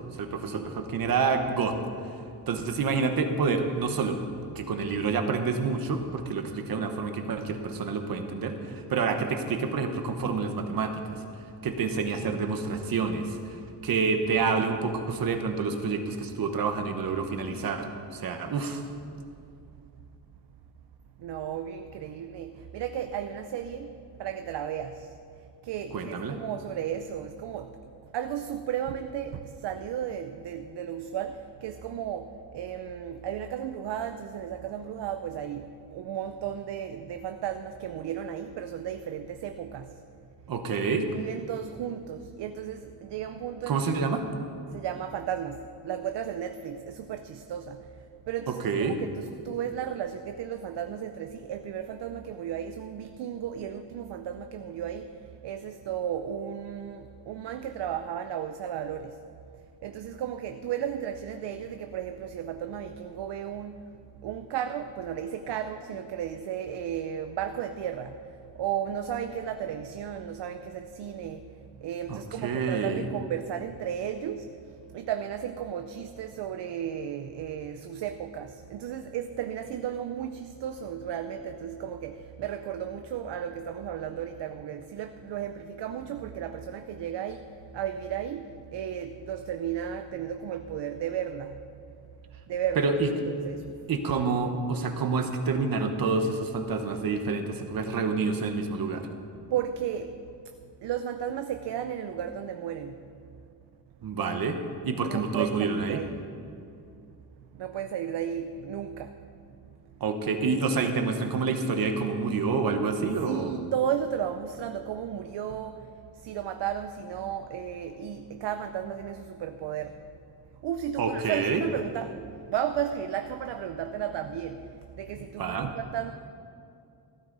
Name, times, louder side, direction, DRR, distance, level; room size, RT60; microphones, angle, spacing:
voice 1, 0.2-1.8 2.5-4.2 4.6-11.0 11.6-13.4 13.8-18.8 25.9-26.4 40.5-41.1 43.7-44.2 48.5-49.0 72.1-73.1 92.8-93.1 93.9-99.1 104.0-106.0 110.0-113.5 121.0-121.6 125.4-125.7, right 4 dB, 55° right, 6 dB, 1.2 m, -28 dB
voice 2, 21.2-25.1 25.6-27.8 28.1-39.9 41.1-43.8 44.7-47.8 48.3-55.1 55.4-59.2 59.8-63.8 64.2-68.2 68.5-71.4 71.8-74.5 74.9-87.5 87.7-91.6 92.5-92.9 93.3-93.7 99.5-100.1 100.8-103.0 105.0-106.2 107.5-109.1 113.2-115.9 116.2-120.0 120.6-126.1, right 9 dB, 75° right, 8 dB, 0.7 m, -34 dB
15.0 x 13.0 x 4.0 m, 2.5 s
wide cardioid pair, 165°, 42 cm